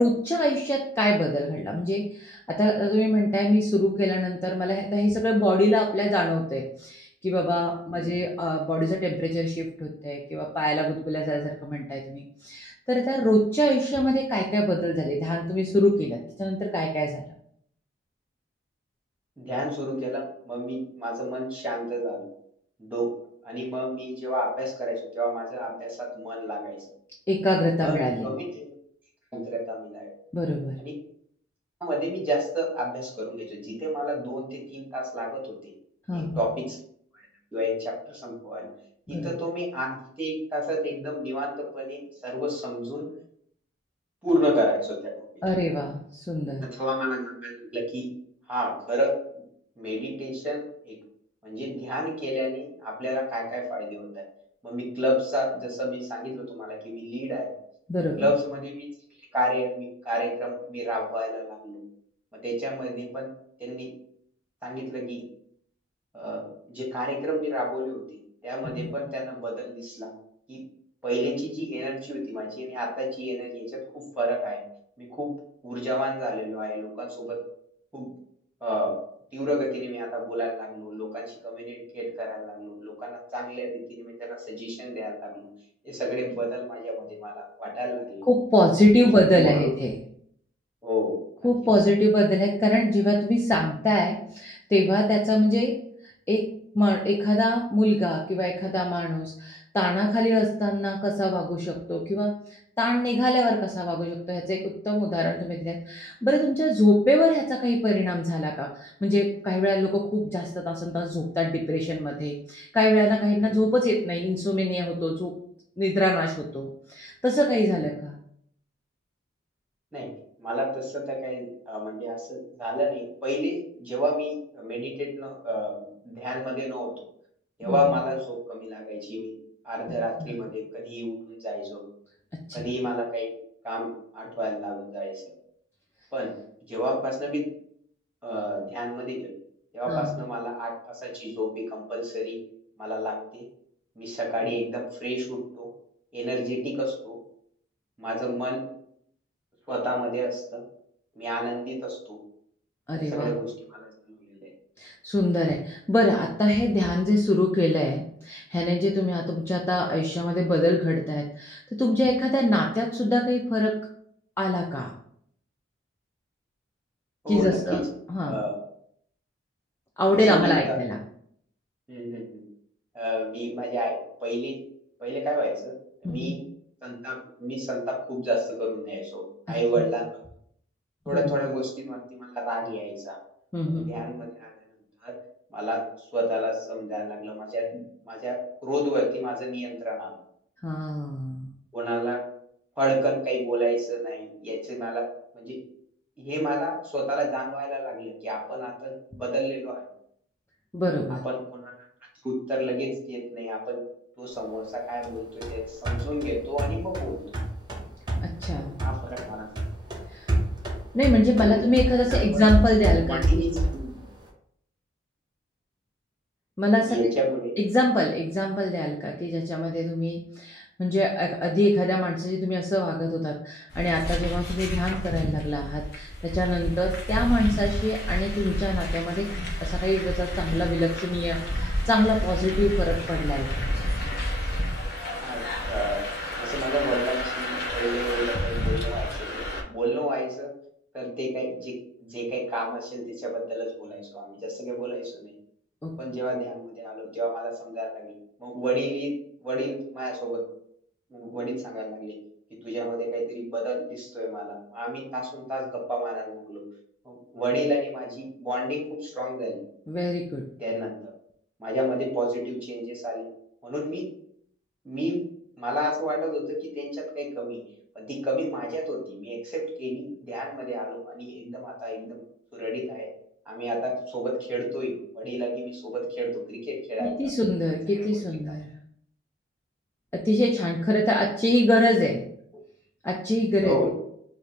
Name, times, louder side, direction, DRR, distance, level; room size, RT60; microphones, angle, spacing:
voice 1, 0.0-17.2 27.3-28.3 30.3-30.8 36.1-36.5 39.1-39.3 45.4-46.7 57.9-58.3 68.8-68.9 88.3-89.9 91.4-95.8 96.3-96.5 96.7-115.3 115.8-118.2 127.6-127.9 129.9-130.3 132.3-132.7 139.9-140.1 152.9-153.3 154.8-163.8 164.4-164.9 167.3-167.8 168.1-168.4 170.0-171.0 176.0-176.3 179.5-179.6 181.1-181.2 183.5-184.0 190.6-191.5 200.7-201.2 208.2-208.8 210.1-210.3 210.9-213.4 216.6-217.0 217.6-229.3 229.6-233.7 245.8-246.0 259.9-260.5 277.0-278.7 280.1-282.3 283.0-283.8, left 1 dB, 10° left, 0 dB, 0.3 m, -24 dB
voice 2, 19.4-22.2 22.8-23.1 23.4-26.9 27.8-28.7 29.3-30.2 30.8-30.9 31.8-35.7 36.1-36.8 37.5-38.7 39.1-43.1 44.2-45.6 46.6-48.1 48.5-49.4 49.8-51.0 51.4-54.2 54.6-57.5 58.2-58.9 59.3-61.8 62.3-63.3 63.6-63.9 64.6-65.2 66.1-68.0 68.4-70.1 70.5-70.6 71.0-74.6 75.0-75.3 75.6-77.4 77.9-78.1 78.6-79.0 79.3-85.5 85.8-88.2 89.0-89.7 90.8-91.5 113.4-113.6 117.5-117.8 119.9-120.1 120.4-126.9 127.6-129.3 129.6-131.8 132.5-133.3 133.6-135.3 136.1-136.3 136.7-137.4 138.2-139.3 139.7-142.4 142.8-143.4 144.0-145.7 146.1-147.2 148.0-148.6 149.7-150.6 151.1-152.2 153.0-154.5 167.2-167.8 168.2-168.6 170.1-170.8 171.9-172.4 172.9-174.6 175.0-175.7 176.0-176.4 176.8-180.1 181.0-183.2 183.7-184.6 185.0-185.1 185.5-190.2 191.7-192.2 192.8-195.1 195.3-195.6 196.2-199.8 201.1-201.7 202.2-203.8 204.2-207.2 208.8-209.5 211.4-211.7 212.1-212.5 213.0-214.0 216.8-217.5 235.2-236.0 236.4-240.5 240.9-245.3 246.0-248.1 248.4-249.1 249.4-250.5 251.1-252.1 252.5-256.6 257.0-259.6 260.6-260.9 261.6-263.3 263.6-264.0 264.8-265.2 265.6-267.6 267.9-272.2 272.5-273.1 273.5-277.3 277.9-278.1 283.6-283.9, equal, 10° right, -3 dB, 1.1 m, -30 dB
sound 1, 205.0-209.3 209.6-213.9, right 1 dB, 25° right, 0.7 m, -27 dB
sound 2, 223.7-239.6, left 1 dB, 55° left, 0.8 m, -30 dB
4.9 x 2.4 x 2.8 m, 0.65 s
head